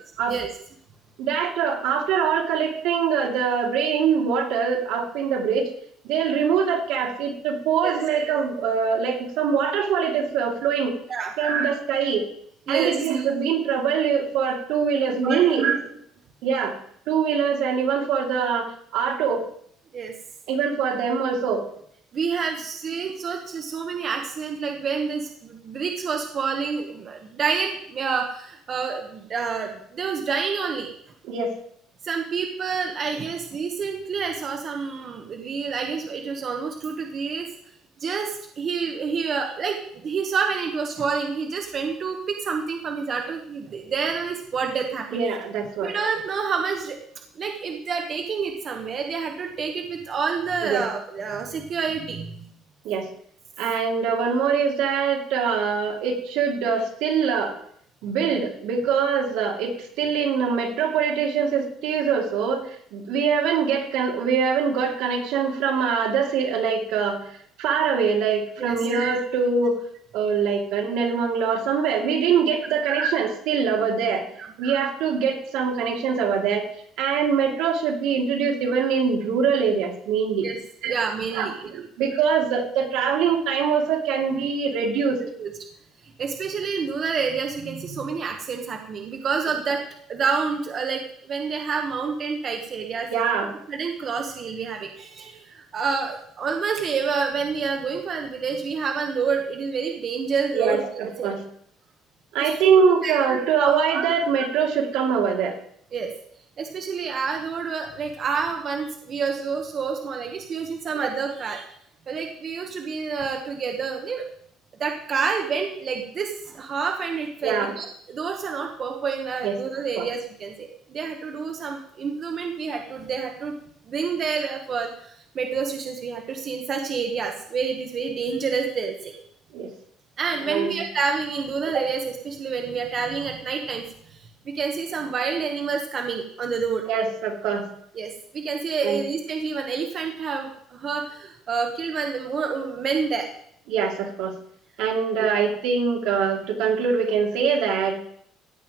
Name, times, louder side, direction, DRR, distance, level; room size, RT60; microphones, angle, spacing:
voice 1, 1.2-5.7 6.0-10.9 11.4-12.3 12.7-15.8 16.4-16.8 17.1-19.4 20.5-21.6 31.3-31.5 45.1-45.9 50.6-50.8 52.8-53.1 53.6-57.6 58.0-67.2 67.6-69.8 70.1-74.3 74.6-76.7 77.0-80.5 80.8-81.0 81.3-85.2 93.1-93.6 100.5-101.4 102.3-105.6 117.4-117.8 119.4-119.6 120.0-120.1 129.5-129.7 130.5-130.8 136.9-137.7 138.8-139.0 143.7-144.4 144.8-148.0, right 6 dB, 75° right, 2 dB, 2.8 m, -23 dB
voice 2, 15.2-15.7 19.9-20.1 22.1-30.9 32.0-37.5 38.0-45.1 45.8-47.0 47.3-52.5 68.6-68.8 74.4-74.5 80.4-80.6 80.9-81.8 85.4-85.5 86.0-89.8 90.1-93.1 93.7-101.3 102.4-104.0 105.9-106.1 106.6-111.7 112.1-114.2 114.8-123.5 123.9-129.2 130.2-136.8 137.9-143.3 145.2-145.3, right 5 dB, 30° right, 3 dB, 1.4 m, -28 dB
16.0 x 5.6 x 9.1 m, 0.67 s
cardioid pair, 180°, 0 cm